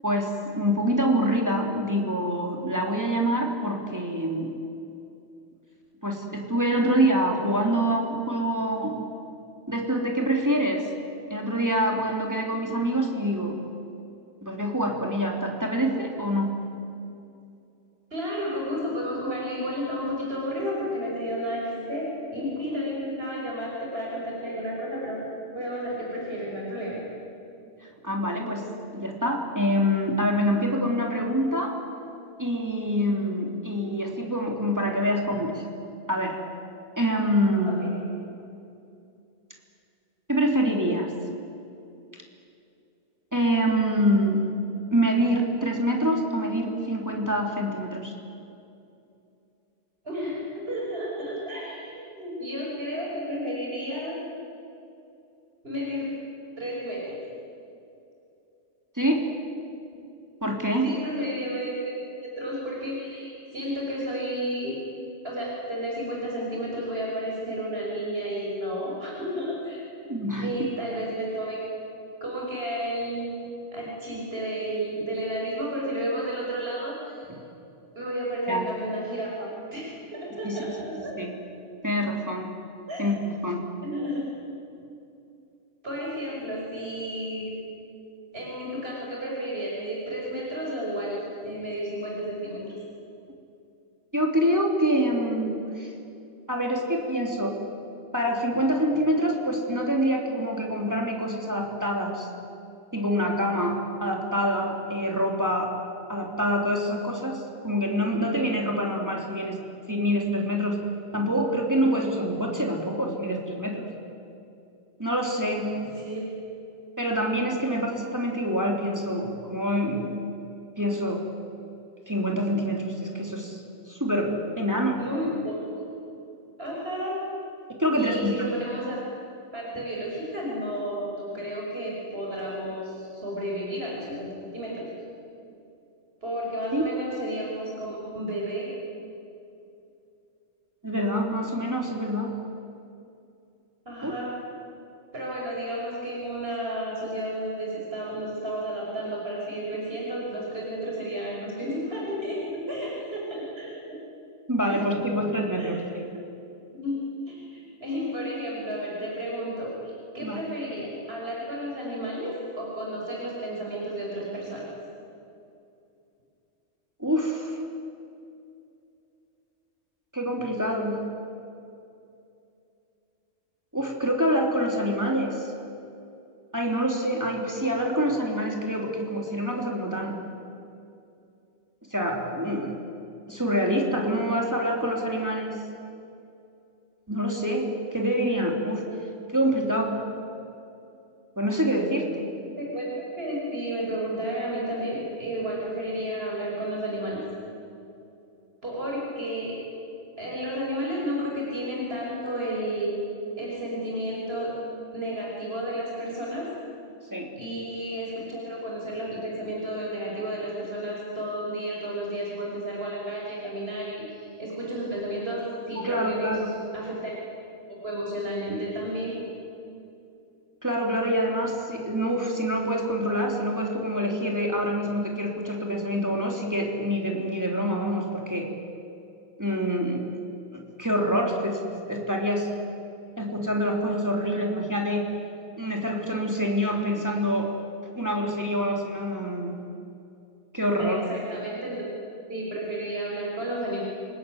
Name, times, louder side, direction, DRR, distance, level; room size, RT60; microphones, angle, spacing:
voice 1, 0.0-4.5 6.0-9.0 9.7-10.9 11.3-13.6 14.4-16.5 28.0-28.6 28.9-31.8 32.4-35.6 36.1-36.4 37.0-37.8 40.3-41.1 43.3-44.5 44.9-48.1 59.0-59.2 60.4-60.9 70.1-70.5 78.5-78.7 80.4-80.6 81.2-81.3 81.8-82.5 83.0-83.6 94.1-95.9 96.5-97.6 98.1-102.3 102.9-105.7 106.1-109.6 109.9-110.8 111.1-113.9 115.0-115.9 117.0-120.2 120.8-121.2 122.1-123.6 123.9-125.0 127.7-128.4 136.7-136.8 140.8-142.3 144.0-144.1 154.5-156.1 160.2-160.4 167.0-167.6 170.1-171.0 173.7-175.4 176.5-180.2 181.9-182.7 183.3-185.6 187.1-188.8 189.3-190.0 191.4-192.3 207.1-207.3 215.8-216.5 220.6-228.5 229.4-230.0 230.8-232.5 233.2-235.1 235.6-237.5 237.9-239.6 240.5-241.0, equal, 15° right, 0 dB, 3.2 m, -26 dB
voice 2, 18.1-25.2 25.5-27.0 37.7-37.9 50.0-54.2 55.6-56.1 56.6-57.2 60.8-61.9 62.2-64.8 65.2-69.8 70.4-71.6 72.2-73.4 73.7-77.3 78.0-79.9 80.1-81.2 82.9-83.0 83.8-84.2 85.8-87.5 88.3-92.6 116.0-116.2 125.0-125.9 126.6-127.2 127.9-129.0 129.5-131.0 131.3-134.9 136.2-138.7 143.9-144.3 145.1-153.7 154.7-154.8 155.6-155.8 156.7-159.7 160.1-164.7 192.6-192.9 193.2-197.2 198.6-199.6 200.2-202.9 203.4-204.5 204.9-206.5 207.3-216.3 216.7-217.1 217.8-219.1 240.8-241.8 242.3-243.8, equal, 55° right, -4 dB, 6.1 m, -32 dB
28.5 x 19.0 x 9.6 m, 2.6 s
omnidirectional pair, 1.3 m